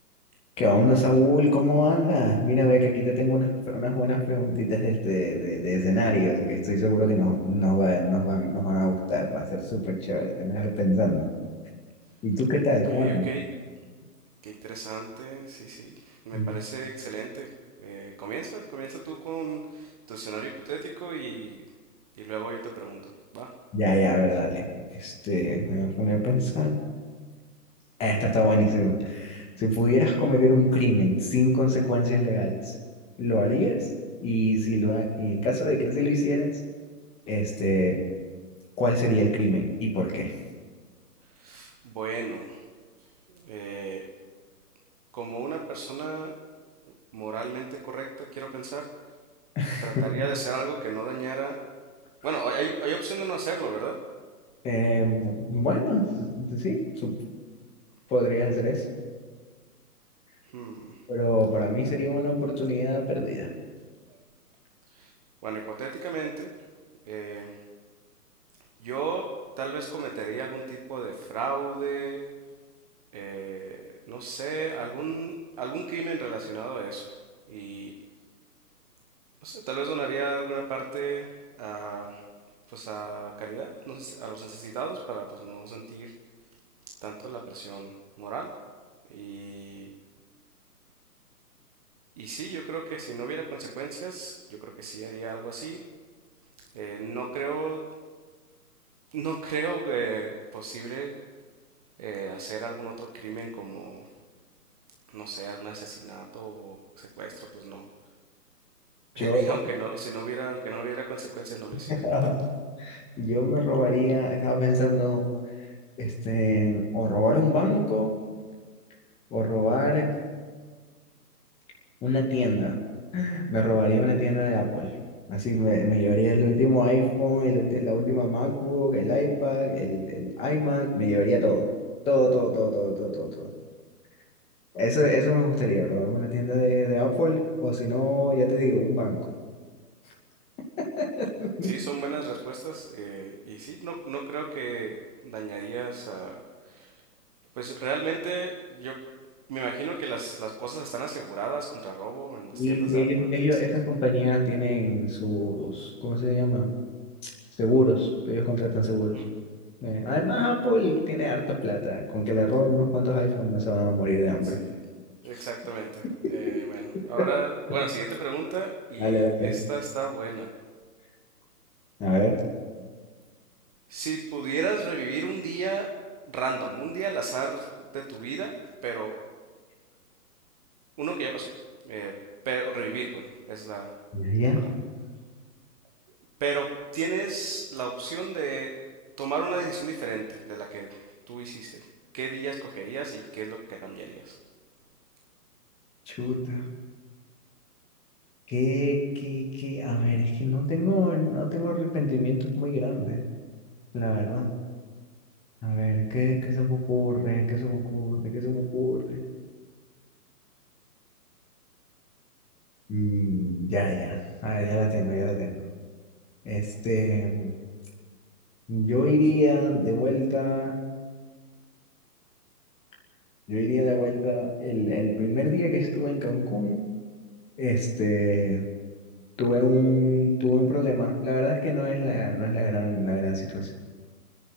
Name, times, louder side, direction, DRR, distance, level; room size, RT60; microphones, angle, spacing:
voice 1, 0.6-11.3 12.2-13.2 16.3-16.5 23.7-26.8 28.0-32.7 33.2-33.9 34.2-36.6 37.3-38.0 38.8-40.3 49.6-50.0 54.6-57.1 58.1-58.8 61.1-63.5 109.2-109.4 111.9-112.3 112.8-115.3 116.0-118.2 119.3-120.2 122.0-122.8 123.1-124.9 125.3-131.7 132.1-133.5 134.7-139.2 140.8-141.7 152.5-156.7 157.6-159.2 159.8-164.6 166.2-166.6 166.9-167.3 169.0-169.5 172.0-172.4 184.1-184.7 196.1-196.6 198.5-203.2 203.9-204.5 205.6-209.2 212.9-215.6 216.4-217.5 218.7-220.8 223.5-226.8 227.6-228.7 229.4-233.7, left 1 dB, 10° left, 0 dB, 2.5 m, -25 dB
voice 2, 12.9-13.4 14.4-17.5 17.8-21.6 22.1-23.5 41.4-42.6 43.3-44.1 45.1-46.3 47.1-48.8 49.8-51.6 52.2-54.0 60.4-61.0 64.1-64.2 64.9-65.1 65.4-66.5 67.1-67.6 68.8-69.3 69.6-72.2 73.1-77.1 77.5-77.9 79.4-81.3 81.6-82.2 82.7-86.1 87.0-88.5 89.1-89.9 92.2-95.8 96.7-97.8 99.1-101.1 102.0-104.1 105.1-107.8 109.1-112.3 141.6-146.4 146.6-147.0 147.5-149.0 149.5-153.7 159.1-159.3 164.4-164.8 165.2-166.0 166.3-170.5 173.9-175.9 176.3-178.6 178.8-179.2 181.0-181.5 181.8-182.1 182.4-183.9 184.5-184.7 186.4-188.7 189.2-191.9 192.1-194.3, right 5 dB, 25° right, 2 dB, 1.2 m, -34 dB
29.0 x 10.5 x 9.3 m, 1.5 s
figure-of-eight pair, 140°, 48 cm